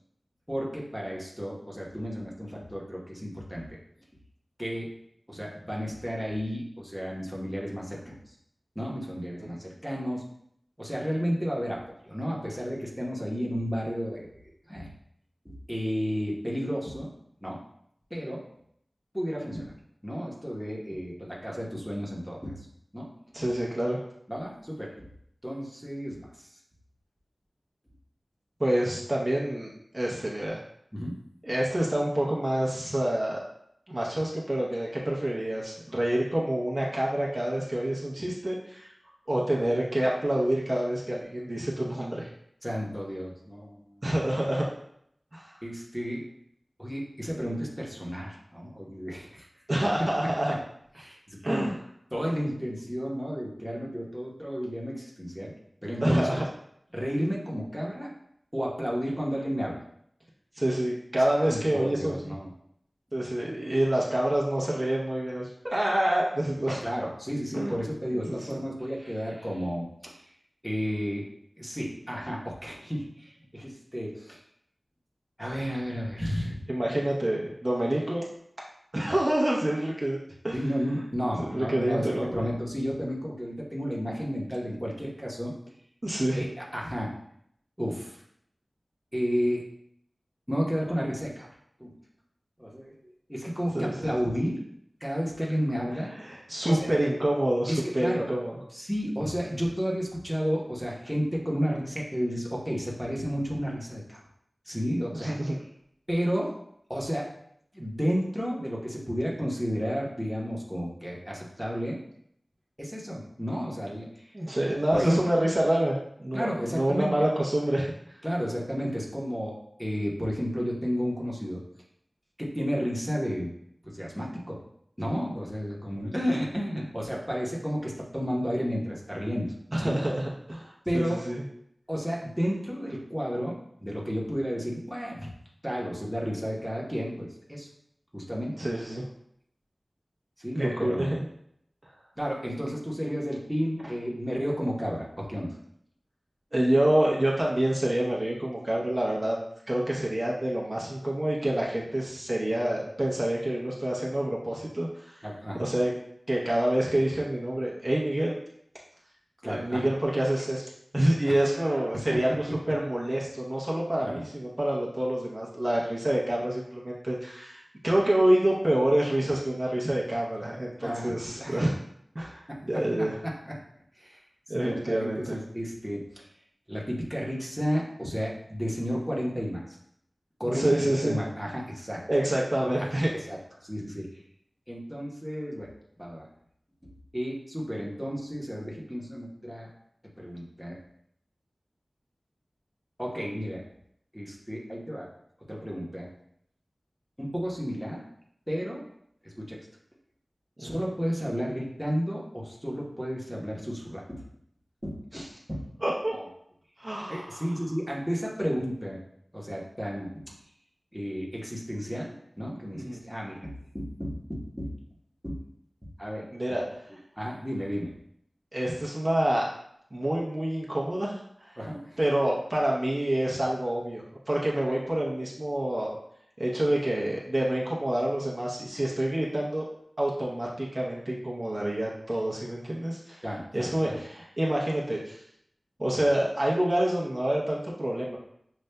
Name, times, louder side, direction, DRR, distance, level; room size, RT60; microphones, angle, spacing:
voice 1, 0.5-3.8 4.6-4.9 5.3-8.2 8.7-10.2 10.8-14.9 15.4-17.1 17.4-17.6 18.1-18.4 19.1-19.7 20.0-22.7 22.9-23.1 24.3-25.1 25.4-26.5 30.9-31.1 42.6-44.1 45.6-46.2 46.8-49.5 51.0-51.7 52.1-55.5 55.8-56.4 56.9-58.1 58.5-59.8 61.3-62.5 66.8-70.1 70.6-71.2 71.6-74.4 75.4-76.6 80.5-85.5 86.4-87.1 87.8-88.2 89.1-89.6 90.5-91.5 91.8-92.0 92.6-92.9 93.3-94.6 95.0-96.1 96.6-96.9 97.7-98.3 98.7-104.2 104.7-105.6 106.1-106.5 106.9-107.3 107.7-112.0 112.8-114.1 114.9-115.2 116.3-117.3 118.2-121.6 122.4-123.5 123.8-124.6 125.0-130.0 130.8-131.2 131.9-135.3 135.6-137.7 138.1-138.7 140.4-141.1 142.2-145.5 155.2-155.6 159.4-159.9 161.3-161.4 164.0-164.2 170.8-171.6 172.5-173.5 174.0-174.2 174.5-176.3 176.7-179.8 180.4-182.0 182.6-183.4 183.6-184.1 184.7-185.7 186.0-186.2 187.1-189.7 190.2-190.8 193.0-193.6 194.1-195.1 195.5-196.1 197.2-198.0 198.5-198.8 199.2-199.6 200.6-204.2 204.8-205.6 206.1-206.2 207.1-209.0 209.3-210.3 210.9-214.7 215.2-215.4 216.0-216.3 217.2-217.9 221.6-222.0 233.2-234.0, equal, ahead, -3 dB, 1.0 m, -32 dB
voice 2, 23.3-24.0 28.6-30.6 31.4-33.4 33.9-38.9 39.3-42.3 44.0-44.7 45.3-45.6 49.7-50.5 51.4-51.7 56.0-56.4 60.6-62.4 63.1-66.8 67.5-67.7 68.1-68.6 76.7-78.2 78.9-80.2 80.4-80.5 81.3-82.4 86.0-86.4 93.7-94.2 96.2-98.6 105.2-105.5 114.3-118.1 129.7-131.4 138.6-139.0 140.6-141.3 146.5-149.4 149.7-155.2 155.6-155.9 156.3-158.4 159.4-160.6 160.9-171.7 172.1-173.2 174.5-175.4 180.5-181.2 182.1-183.1 200.6-200.8 205.1-205.2 205.8-206.2 206.8-207.5 212.7-213.0 216.3-216.6 218.5-219.5 219.9-221.6 222.0-225.9 226.4-229.6 230.0-233.2 233.5-235.2 235.8-238.2, right 1 dB, 35° right, -4 dB, 0.7 m, -27 dB
6.4 x 2.5 x 2.2 m, 0.72 s
wide cardioid pair, 60°, 0 cm